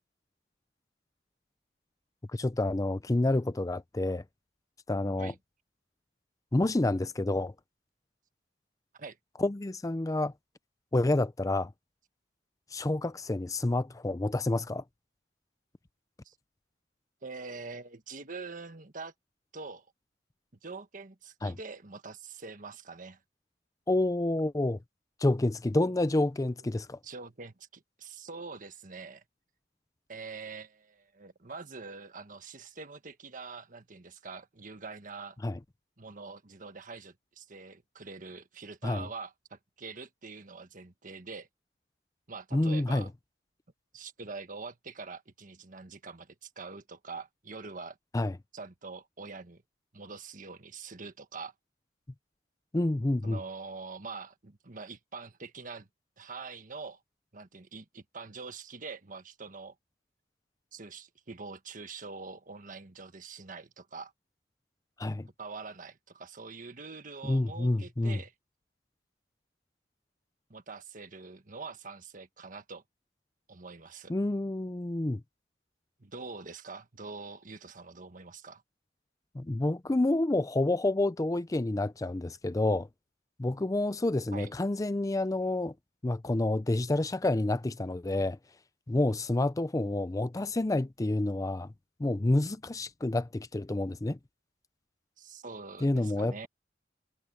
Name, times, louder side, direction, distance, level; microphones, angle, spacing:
voice 1, 2.3-4.2 4.9-5.3 6.5-7.5 9.4-10.3 10.9-11.7 12.7-14.8 21.4-21.6 23.9-24.8 25.2-27.0 35.4-35.6 38.8-39.1 42.5-43.1 48.1-48.4 52.7-53.4 65.0-65.3 67.2-68.2 74.1-75.2 79.3-82.9 83.4-85.7 86.0-88.4 88.9-91.7 92.0-94.2 95.8-96.5, left 2 dB, 20° left, 0.5 m, -28 dB
voice 2, 17.2-19.1 19.5-19.9 20.6-23.2 27.0-29.2 30.1-35.4 36.0-41.5 42.3-43.1 43.9-48.0 48.5-49.6 49.9-51.5 53.2-55.9 56.2-57.0 57.3-59.7 60.7-64.1 65.4-68.3 70.5-72.8 73.5-74.1 76.0-78.6 84.3-84.5 95.2-96.5, right 4 dB, 50° right, 1.5 m, -44 dB
head